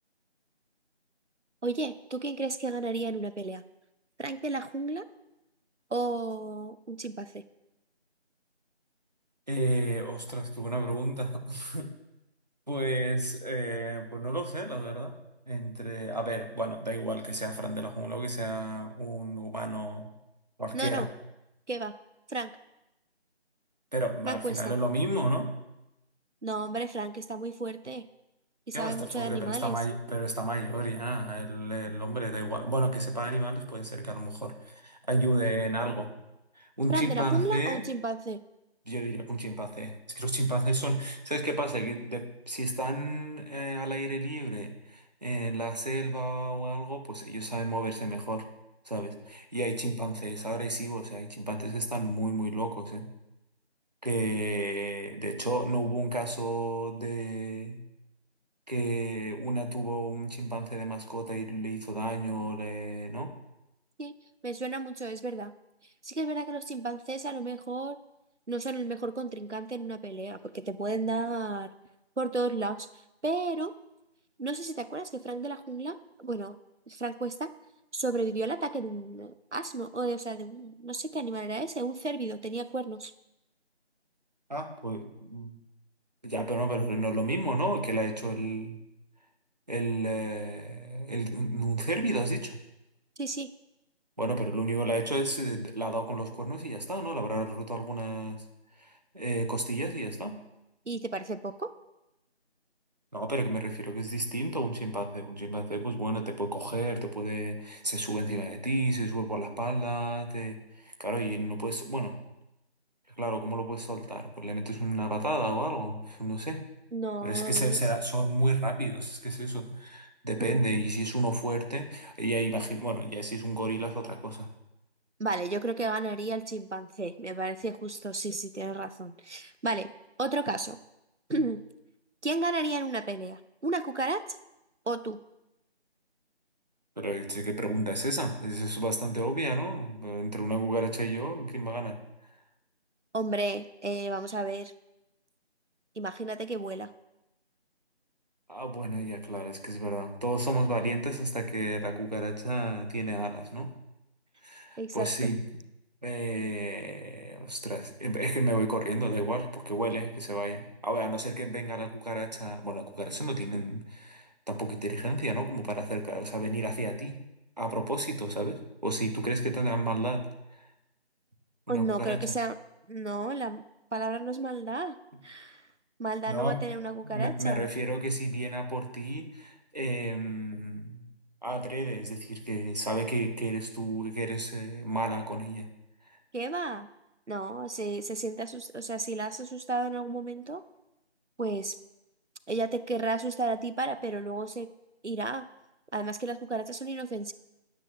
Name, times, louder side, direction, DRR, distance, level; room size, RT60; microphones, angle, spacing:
voice 1, 1.6-3.6 4.2-5.1 5.9-7.4 20.7-21.1 21.7-22.0 22.3-22.5 24.2-24.7 26.4-28.1 28.7-29.8 36.9-38.4 49.8-50.0 64.0-64.1 64.4-65.6 66.0-68.0 68.5-71.7 72.2-72.9 73.2-73.7 74.4-76.6 76.9-77.5 77.9-83.1 93.2-93.5 100.9-101.7 116.9-117.8 120.4-120.6 125.2-129.9 130.2-130.8 131.3-131.6 132.2-134.2 134.9-135.2 143.1-144.7 146.0-146.9 154.8-155.1 171.7-172.6 172.9-173.6 173.9-175.0 175.2-175.6 176.0-177.7 186.3-186.9 187.3-190.6 191.4-191.8 192.5-194.7 195.0-195.5 195.9-197.3, right 3 dB, 85° right, 13 dB, 1.2 m, -33 dB
voice 2, 9.5-11.9 12.7-20.1 20.6-21.1 23.9-25.5 28.7-36.1 36.5-37.8 38.8-48.4 48.8-53.1 54.0-57.8 58.7-63.3 84.5-85.6 86.2-88.8 89.7-92.6 94.2-98.4 98.8-100.4 103.1-112.1 113.2-116.6 117.2-124.5 131.3-131.4 137.0-142.0 148.5-153.7 154.4-155.4 156.0-167.2 167.6-170.2 170.5-170.7 171.7-172.2 176.3-176.6 177.0-181.1 181.4-185.7, right 1 dB, 40° right, 5 dB, 1.7 m, -32 dB
10.0 x 10.0 x 7.4 m, 0.93 s
figure-of-eight pair, 170°, 34 cm